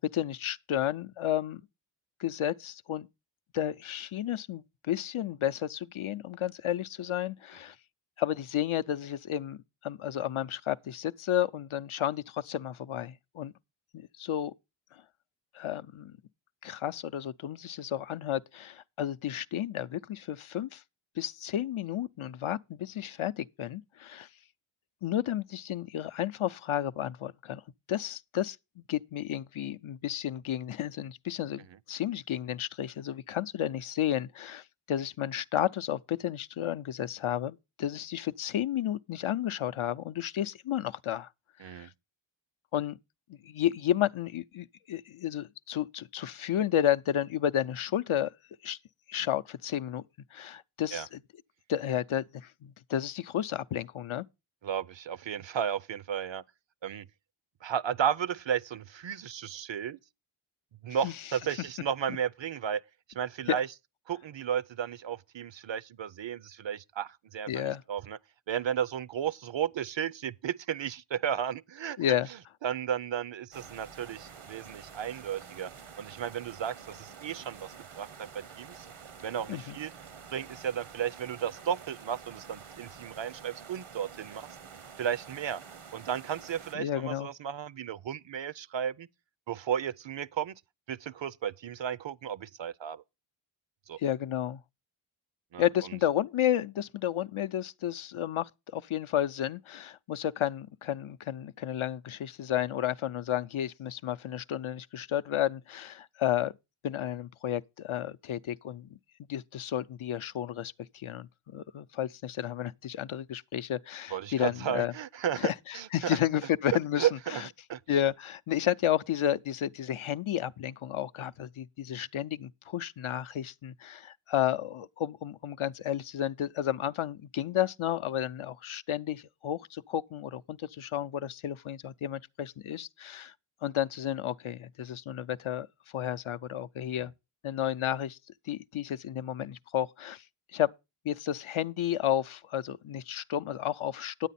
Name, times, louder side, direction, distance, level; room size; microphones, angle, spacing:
voice 1, 0.0-1.6 2.2-3.1 3.5-7.7 8.2-13.5 13.9-14.5 15.5-16.2 16.6-20.8 21.2-24.3 25.0-27.6 27.9-28.6 28.9-41.3 41.6-41.9 42.7-43.0 43.4-48.3 48.6-48.8 49.1-50.0 50.3-51.2 51.7-54.3 61.0-61.1 63.5-63.6 67.5-67.8 72.0-72.3 79.5-79.8 86.7-87.3 94.0-94.6 95.6-106.5 106.8-109.0 109.3-114.9 115.4-117.1 117.9-133.3 133.6-135.7 135.9-137.1 137.4-138.2 138.5-140.2 140.5-140.7 141.0-144.3, left 11 dB, 75° left, 0.5 m, -32 dB
voice 2, 41.6-41.9 50.9-51.1 54.6-56.4 56.8-57.1 57.6-60.0 60.8-62.8 63.1-63.7 64.1-68.2 68.5-72.0 72.6-75.7 76.0-78.1 78.3-78.9 79.2-79.9 80.3-84.5 85.0-85.6 85.9-89.1 89.5-90.5 90.9-93.0 93.9-94.0 95.5-95.6 114.1-116.2 117.0-117.8, right 9 dB, 65° right, 0.6 m, -33 dB
sound 1, 73.5-86.8, right 6 dB, 80° right, 1.1 m, -48 dB
9.2 x 9.1 x 4.1 m
wide cardioid pair, 75°, 49 cm